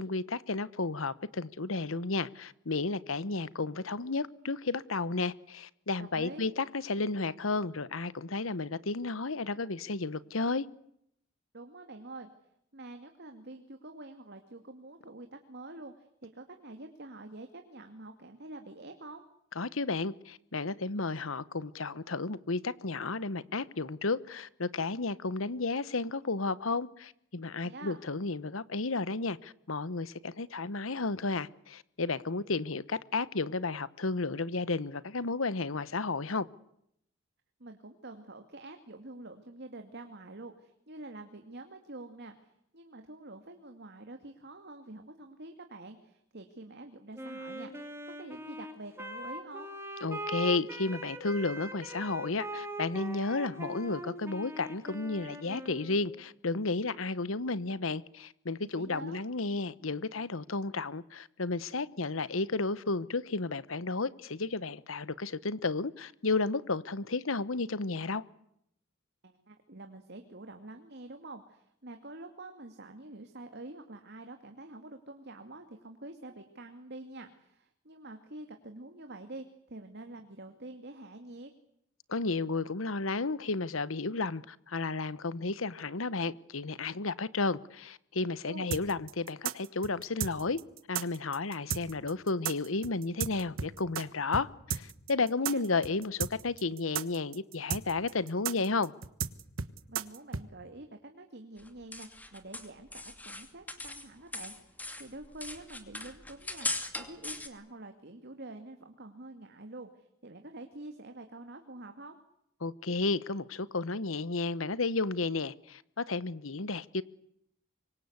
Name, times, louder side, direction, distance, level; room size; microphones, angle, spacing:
voice 1, 0.0-10.7 19.6-36.5 50.0-68.2 82.1-90.6 90.9-98.9 112.6-117.0, left 3 dB, 80° left, 1.1 m, -32 dB
voice 2, 6.0-6.5 11.5-12.3 12.7-19.2 27.6-28.0 37.6-49.7 58.7-59.3 69.2-81.5 88.5-88.7 95.2-95.6 99.9-112.2, right 2 dB, 55° right, 2.4 m, -47 dB
Wind instrument woodwind instrument, 47.2-56.1, right 1 dB, 15° right, 3.6 m, -41 dB
sound 1, 88.7-94.0 94.3-94.4 94.7-100.4, right 7 dB, 75° right, 1.5 m, -34 dB
Industrial Wire, 101.6-104.1 104.3-107.5, left 2 dB, 10° left, 2.6 m, -39 dB
26.0 x 24.0 x 8.2 m
head